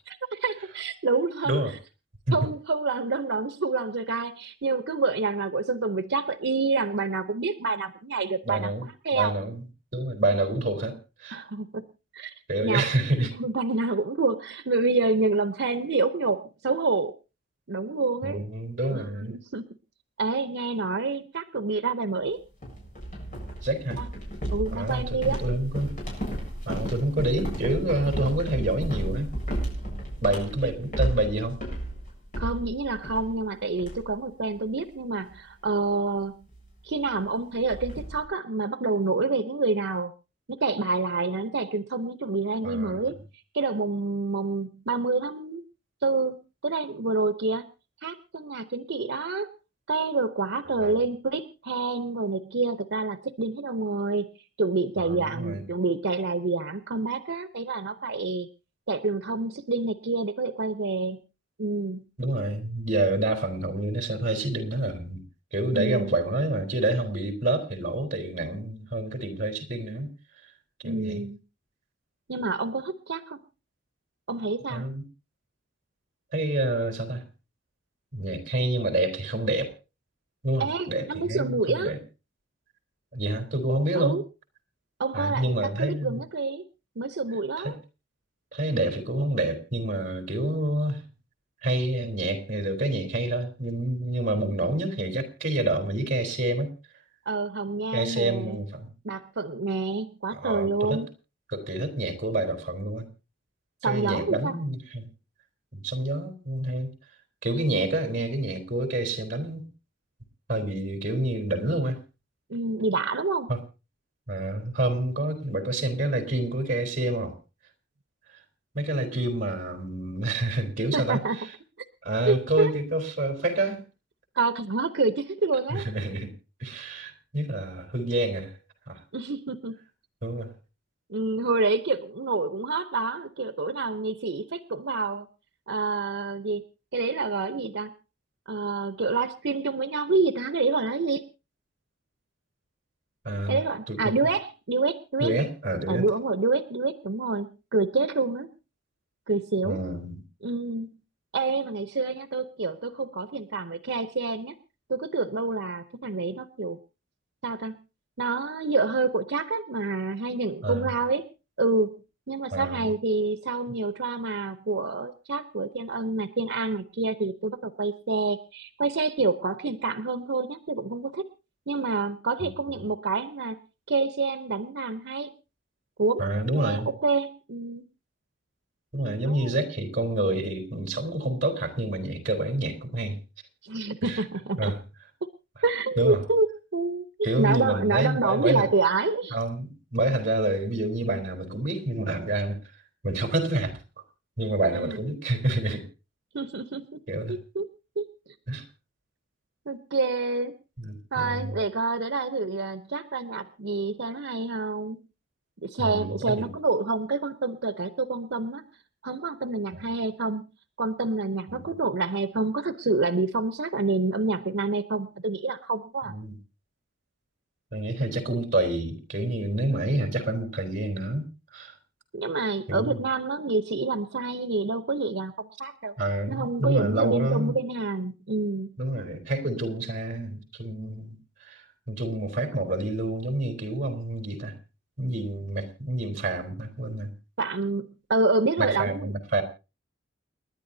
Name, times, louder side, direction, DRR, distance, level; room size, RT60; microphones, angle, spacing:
voice 1, 0.1-1.6 2.3-8.7 9.0-9.3 11.3-11.8 12.1-12.3 12.6-12.9 13.3-17.1 17.7-18.4 18.9-19.8 20.2-22.4 24.0-24.1 24.5-25.4 32.4-36.5 36.8-40.1 40.5-43.2 43.5-45.6 46.0-47.7 48.0-49.5 49.9-54.3 54.6-58.5 58.9-61.2 61.6-62.1 65.7-66.1 70.8-71.4 72.3-73.4 74.3-74.9 80.6-82.0 84.0-84.2 85.0-86.6 87.0-87.8 97.3-98.6 99.0-101.1 103.8-104.6 112.5-113.5 120.9-121.5 122.3-122.7 124.3-125.9 129.1-129.8 131.1-135.3 135.7-136.6 136.9-137.9 138.5-141.2 143.5-145.3 145.9-148.5 149.3-149.8 150.4-151.0 151.3-154.5 154.9-156.8 157.4-157.7 158.2-161.3 161.6-162.0 162.3-171.2 171.7-173.6 173.9-175.3 176.0-176.3 176.5-177.8 179.2-179.6 183.6-184.7 185.2-185.3 185.6-187.1 187.4-189.4 194.7-195.0 196.3-197.0 197.3-197.7 198.0-198.1 199.7-200.6 201.1-205.0 205.6-208.7 209.0-210.4 210.8-216.1 222.1-225.9 226.3-228.8 237.4-239.1, right 3 dB, 90° right, 10 dB, 0.9 m, -27 dB
voice 2, 8.4-8.9 9.1-9.6 9.9-10.9 11.2-11.4 12.5-13.3 18.2-19.3 23.6-24.0 24.7-25.9 26.7-29.3 30.2-31.6 42.6-43.1 50.7-51.0 55.0-55.6 62.2-65.2 65.5-70.1 70.8-71.3 74.7-75.0 76.3-77.2 78.1-79.7 80.4-82.0 83.1-84.2 85.1-86.2 87.6-87.8 88.5-91.0 91.6-96.7 97.9-98.9 100.3-101.0 101.5-103.1 103.8-105.1 105.7-106.9 107.4-109.7 110.5-112.0 113.5-113.6 114.3-117.3 118.7-121.2 122.0-123.8 125.7-126.3 126.6-128.5 128.9-129.0 130.2-130.5 143.2-143.6 143.9-144.1 145.2-146.0 149.6-150.2 160.6-160.9 162.5-162.9 172.4-172.8 176.2-176.9 178.9-183.2 184.0-184.2 184.6-184.8 186.0-186.2 187.2-188.7 189.3-192.6 193.0-193.8 194.4-195.9 197.1-197.4 198.5-198.6 200.8-201.5 205.8-206.5 209.7-209.9 211.5-211.7 216.1-216.3 217.7-221.7 222.7-223.0 226.0-227.5 228.8-231.2 231.4-234.6 235.0-237.1 238.6-239.4, right 1 dB, 45° right, 5 dB, 3.9 m, -28 dB
sound 1, 22.6-33.5 33.8-34.3 34.6-34.8 35.3-35.5 36.5-36.6 36.9-37.0 37.3-38.2, right 1 dB, 45° left, 7.7 m, -33 dB
29.0 x 11.0 x 2.7 m, 0.30 s
head